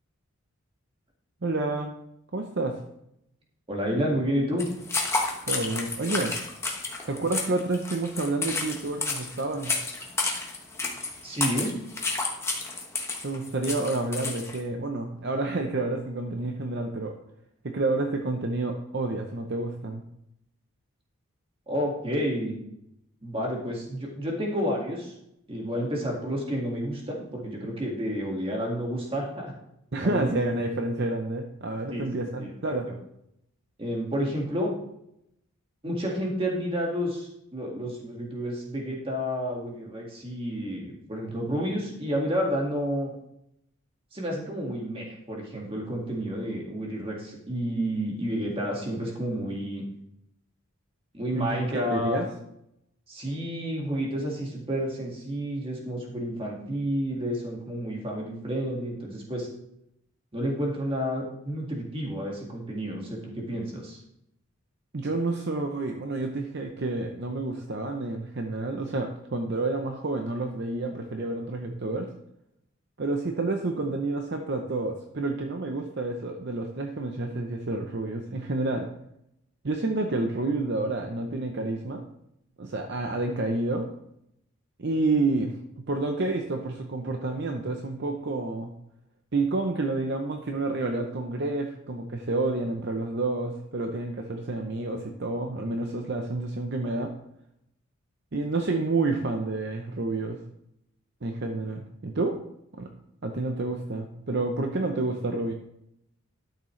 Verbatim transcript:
Hola, ¿cómo estás? Hola, Dylan, muy bien, ¿y tú? ¿Todo bien? Oye, ¿te acuerdas que la otra vez estuvimos hablando de qué youtubers nos gustaban? Sí. Me gustaría ahora hablar de qué, bueno, ahora de creadores de contenido en general, pero ¿qué creadores de contenido odias o no te gustan? Ok, vale, pues yo, yo tengo varios. Y voy a empezar por los que no me gustan, porque yo creo que de odiar a no gustar hay Sí, hay un... una diferencia grande. A ver, tú Sí, sí, empieza. sí, Claro. exacto. Em, por ejemplo, mucha gente admira a los, lo- los, los youtubers Vegeta, Willy Rex y, por ejemplo, Rubius, y a mí la verdad no se me hace como muy meh. Por ejemplo, el contenido de Willy Rex y, y Vegeta siempre es como muy, muy ¿Muy clickbait Minecraft. dirías? Sí, jueguitos así súper sencillos, como súper infantiles, son como muy family friendly, entonces pues no le encuentro nada nutritivo a ese contenido, no sé, ¿tú qué piensas? Yo no soy, bueno, yo te dije que no me gustaban en general, o sea, cuando era más joven no los veía, prefería ver otros youtubers. Pero sí, tal vez su contenido sea para todos. Pero el que no me gusta eso, de los tres que mencionaste, sí es el Rubius. En general, yo siento que el Rubius de ahora no tiene carisma. O sea, ha, ha decaído. Y por lo que he visto, por su comportamiento, es un poco picón, que lo digamos, tiene una rivalidad con Gref, como que se odian entre los dos, pero tienen que hacerse amigos y todo. Al menos esa es la sensación que me da. Y no soy muy fan de Rubius en general. ¿Y tú? Bueno, a ti no te gusta. Pero ¿por qué no te gusta Ruby?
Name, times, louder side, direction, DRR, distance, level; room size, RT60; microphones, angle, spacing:
voice 1, 1.4-1.9 2.3-2.8 5.4-6.3 7.0-9.7 13.2-17.1 17.6-20.0 29.9-32.9 51.4-52.3 64.9-72.1 73.0-78.9 79.6-82.1 82.6-83.9 84.8-88.7 89.3-97.1 98.3-100.4 101.2-102.3 102.8-102.9 103.2-105.5, right 2 dB, 50° right, 3 dB, 0.7 m, -29 dB
voice 2, 3.7-4.7 11.2-11.8 21.7-22.6 23.2-25.1 25.5-29.5 30.0-30.3 31.9-32.7 33.8-34.7 35.8-43.1 44.1-49.8 51.1-52.2 53.1-59.5 60.3-64.0, equal, 25° right, -1 dB, 1.9 m, -30 dB
sound 1, 4.6-14.6, left 3 dB, 10° left, 1.0 m, -31 dB
12.0 x 6.6 x 3.2 m, 0.79 s
head